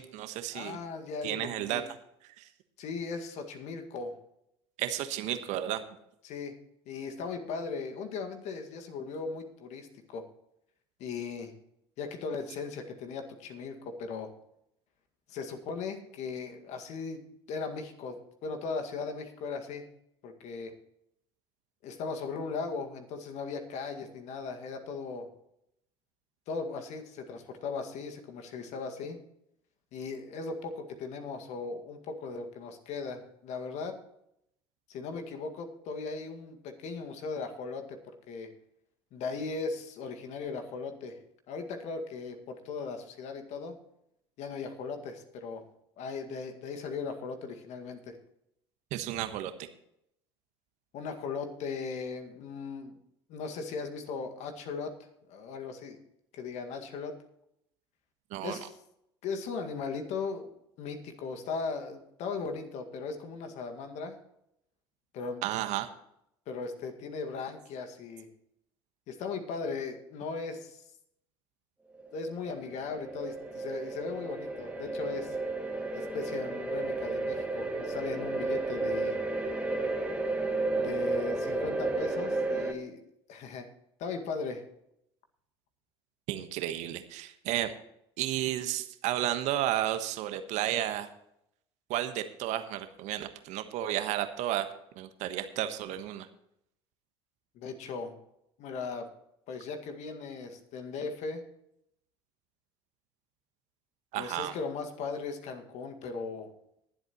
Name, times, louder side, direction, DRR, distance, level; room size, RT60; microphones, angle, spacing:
voice 1, 0.0-0.8 1.2-1.8 2.2-2.5 4.8-5.8 48.9-49.5 58.3-58.6 65.4-65.9 86.3-87.7 88.2-91.1 91.9-94.7 94.9-96.3 104.1-104.5, right 13 dB, 60° right, 9 dB, 1.3 m, -32 dB
voice 2, 0.5-1.8 2.8-4.1 6.2-6.5 6.9-10.2 11.0-11.5 12.0-14.3 15.3-17.2 17.5-19.8 20.2-20.7 21.8-25.3 26.5-29.2 29.9-34.0 34.9-38.0 38.3-38.5 39.1-41.2 41.5-43.7 44.4-45.6 46.0-48.2 50.9-53.0 53.3-54.9 55.3-56.0 56.3-57.1 58.4-58.7 59.2-64.2 65.1-65.4 66.5-68.3 69.1-70.8 72.1-75.4 75.9-79.2 80.7-83.0 83.3-83.7 84.0-84.6 97.6-98.2 98.6-99.1 99.5-101.4 104.1-106.5, left 4 dB, 55° left, 5 dB, 2.0 m, -38 dB
sound 1, 72.0-82.7, right 3 dB, 10° right, 1.7 m, -32 dB
21.0 x 8.0 x 3.0 m, 0.75 s
hypercardioid pair, 70°, 14 cm